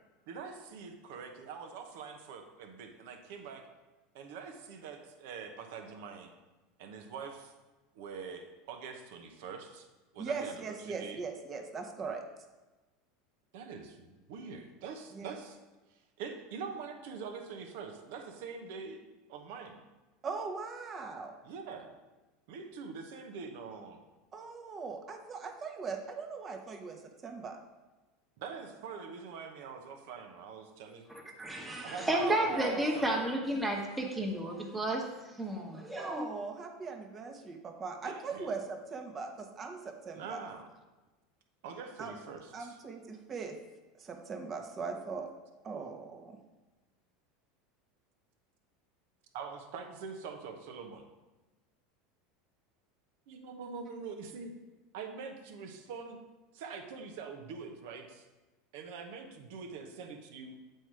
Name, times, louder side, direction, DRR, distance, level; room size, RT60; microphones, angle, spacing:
voice 1, 0.3-3.6 4.1-6.3 6.8-7.5 7.9-9.9 10.1-11.2 13.5-15.6 16.2-19.0 19.3-19.8 21.4-21.9 22.5-24.0 28.4-31.0 31.8-33.3 38.0-38.5 40.1-40.7 41.6-42.8 49.3-51.0 53.3-54.5 54.9-56.2 56.5-58.2 58.7-60.6, right 5 dB, 70° right, 5 dB, 1.0 m, -44 dB
voice 2, 10.2-12.2 15.1-15.4 20.2-21.3 24.3-27.6 32.1-33.2 36.0-40.4 42.0-42.1 42.5-43.5 44.0-45.3 45.6-46.4, right 4 dB, 35° right, 4 dB, 1.1 m, -40 dB
voice 3, 31.4-35.1 35.4-36.3, right 1 dB, 10° right, -1 dB, 1.3 m, -32 dB
7.8 x 4.6 x 4.8 m, 1.2 s
supercardioid pair, 105°, 0 cm